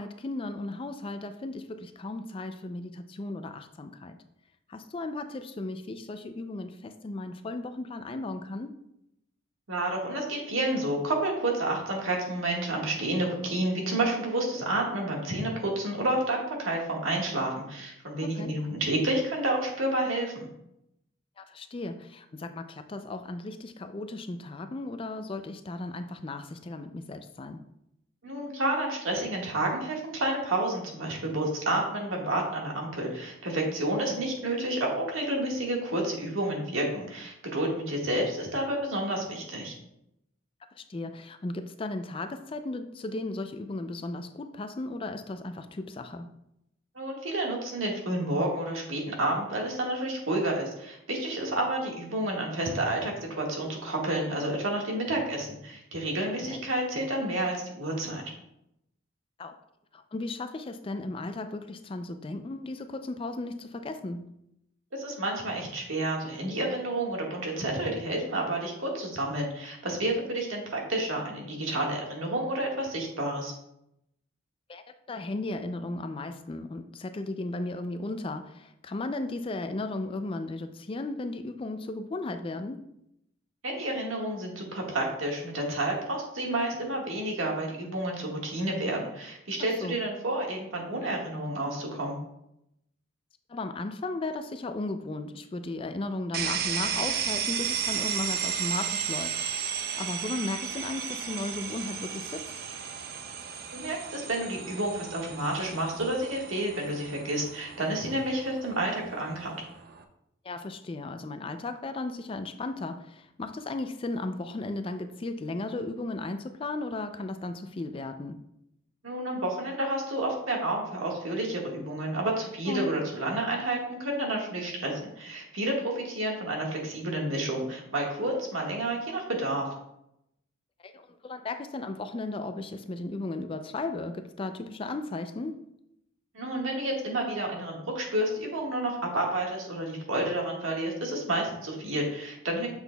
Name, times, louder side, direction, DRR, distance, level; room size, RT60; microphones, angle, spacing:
voice 1, 0.0-4.2 4.7-8.8 18.3-18.5 21.4-27.6 40.8-46.3 56.5-56.6 59.4-59.5 59.9-64.3 74.7-82.9 89.8-90.0 93.5-99.6 100.0-102.5 110.4-118.4 122.7-122.9 130.8-135.6, left 2 dB, 25° left, 9 dB, 0.3 m, -35 dB
voice 2, 9.7-20.5 28.2-39.7 46.9-58.2 64.9-73.5 83.6-92.2 103.7-109.6 119.0-129.7 136.3-142.7, right 1 dB, 85° right, -1 dB, 1.6 m, -30 dB
sound 1, 96.3-110.0, right 8 dB, 50° right, 0.5 m, -34 dB
7.1 x 6.0 x 2.2 m, 0.79 s
head